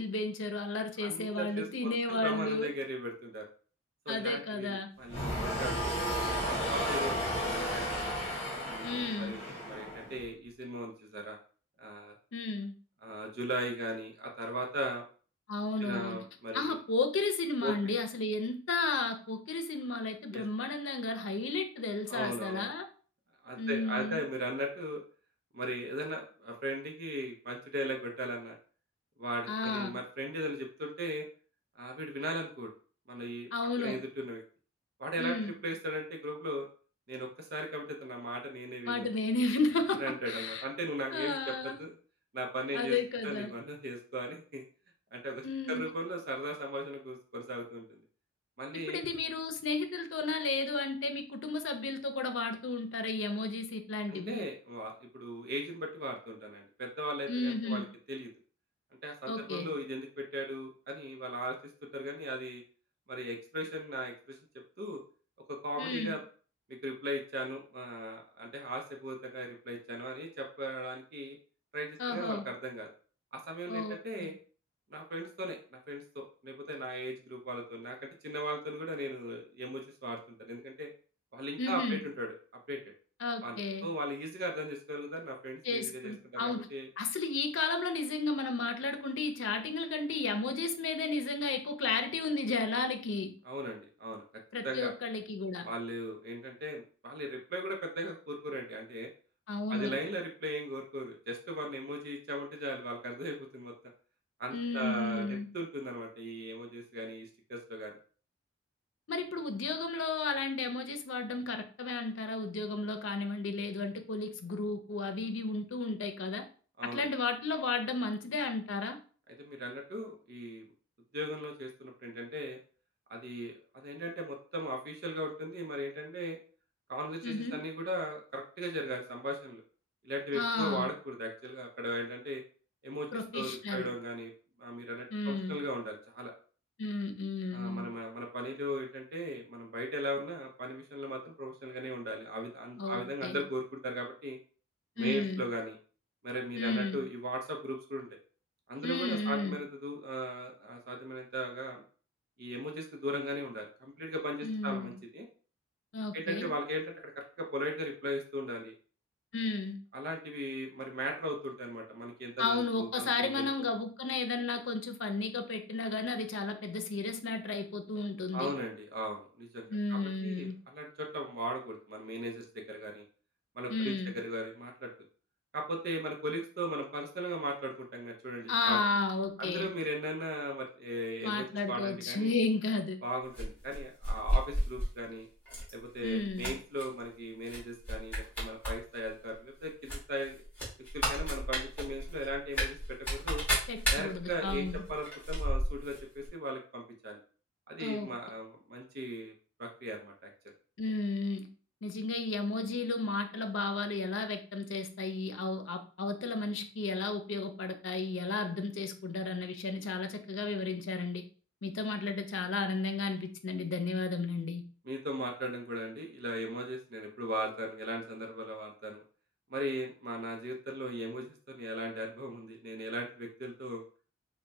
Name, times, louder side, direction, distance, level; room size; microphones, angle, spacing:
voice 1, 0.0-2.7 4.1-4.9 8.8-9.4 12.3-12.7 15.5-16.2 16.5-22.9 23.6-24.2 29.5-30.0 33.5-34.0 35.2-35.5 38.9-40.0 40.3-40.6 41.1-41.8 42.7-43.5 45.4-45.8 48.7-54.5 57.3-57.9 59.3-59.7 65.8-66.2 72.0-72.4 73.7-74.3 81.6-82.0 83.2-83.8 85.6-86.7 87.0-93.3 94.5-95.7 99.5-99.9 104.5-105.6 109.1-116.5 116.8-119.0 127.2-127.6 130.3-130.9 133.1-133.9 135.1-135.6 136.8-137.9 142.8-143.4 145.0-145.4 146.5-147.0 148.8-149.6 154.4-155.0 155.9-156.5 159.3-159.8 162.4-168.5 169.7-170.6 173.7-174.2 178.5-179.7 181.2-183.0 186.0-186.5 193.7-194.8 197.8-198.1 200.8-201.5 201.8-211.3 211.6-214.6, left 3 dB, 90° left, 0.5 m, -33 dB
voice 2, 1.0-3.5 4.1-5.7 6.2-8.0 8.7-11.4 11.8-12.1 13.0-15.0 15.8-16.8 17.6-17.9 20.3-20.4 22.1-22.7 23.4-25.0 25.5-28.6 29.2-31.3 31.8-32.7 33.1-33.5 33.8-34.4 35.0-36.7 37.1-39.1 40.0-41.9 42.3-43.0 43.2-44.6 45.1-48.0 48.6-49.0 54.1-58.3 59.0-61.6 61.9-62.6 63.1-64.4 64.8-65.0 65.5-66.2 66.7-71.4 71.7-72.9 73.5-74.3 74.9-80.9 81.3-82.3 82.7-82.8 83.4-86.9 93.4-94.2 94.6-94.9 95.6-99.1 99.7-103.7 104.4-105.2 105.5-108.0 116.8-117.1 119.4-120.6 121.1-122.6 123.1-126.4 126.9-129.6 130.0-132.4 132.8-133.1 133.3-134.3 134.6-136.3 137.5-144.4 145.0-145.8 146.2-148.1 148.7-151.8 152.4-155.2 156.1-158.7 159.9-163.5 168.3-170.5 170.7-173.0 173.6-174.9 175.5-178.8 179.4-182.3 183.0-185.3 185.7-190.4 190.9-193.4 193.9-197.2 197.7-199.3 199.6-200.3 214.8-219.0 219.5-223.8, equal, 55° right, 0.6 m, -38 dB
sound 1, 5.1-10.3, equal, 30° left, 1.0 m, -33 dB
sound 2, 183.3-184.9 185.5-185.7 186.1-186.8 187.5-187.6 187.9-188.7 189.0-189.1 189.9-196.0 196.3-196.4, equal, 10° left, 1.4 m, -32 dB
3.4 x 2.2 x 4.0 m
head